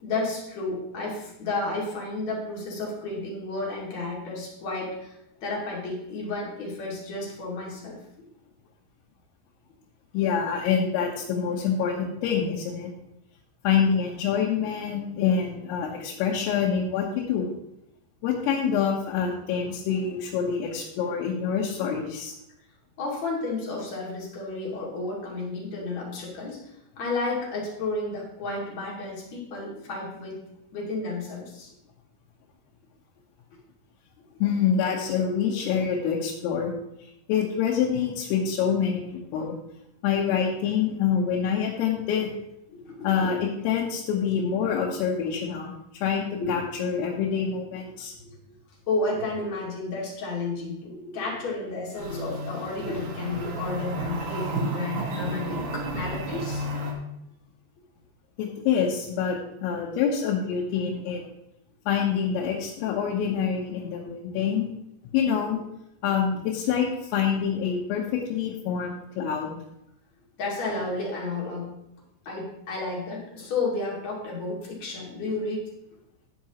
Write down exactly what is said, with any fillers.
That's true. I, f- the, I find the process of creating word and characters quite therapeutic, even if it's just for myself. Yeah, and that's the most important thing, isn't it? Finding enjoyment and uh, expression in what you do. What kind of uh, themes do you usually explore in your stories? Often themes of self-discovery or overcoming internal obstacles. I like exploring the quiet battles people fight with within themselves. Hmm, that's a rich area to explore. It resonates with so many people. My writing, uh, when I attempt it, uh, it tends to be more observational, trying to capture everyday moments. Oh, I can imagine that's challenging too. Capturing the essence of the ordinary can be harder than creating grand dramatic narratives. It is, but uh, there's a beauty in it, finding the extraordinary in the mundane. You know, um, it's like finding a perfectly formed cloud. That's a lovely analog. I, I like that. So we have talked about fiction. Do you read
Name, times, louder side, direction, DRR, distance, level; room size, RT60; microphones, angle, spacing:
voice 1, 0.0-8.0 23.0-26.6 27.0-30.4 30.7-31.7 42.7-43.3 46.4-46.6 48.2-48.3 48.9-56.6 70.4-71.7 72.2-75.6, left 3 dB, 45° left, -3 dB, 2.8 m, -32 dB
voice 2, 10.1-12.9 13.6-17.5 18.2-22.4 34.4-36.7 37.0-39.6 40.0-42.3 43.0-45.7 46.0-48.1 58.4-61.2 61.9-64.7 65.1-65.6 66.0-69.6, left 7 dB, 80° left, -3 dB, 3.7 m, -26 dB
sound 1, 52.0-56.9, right 1 dB, 75° right, 4.4 m, -32 dB
11.5 x 10.5 x 3.0 m, 0.83 s
omnidirectional pair, 6.0 m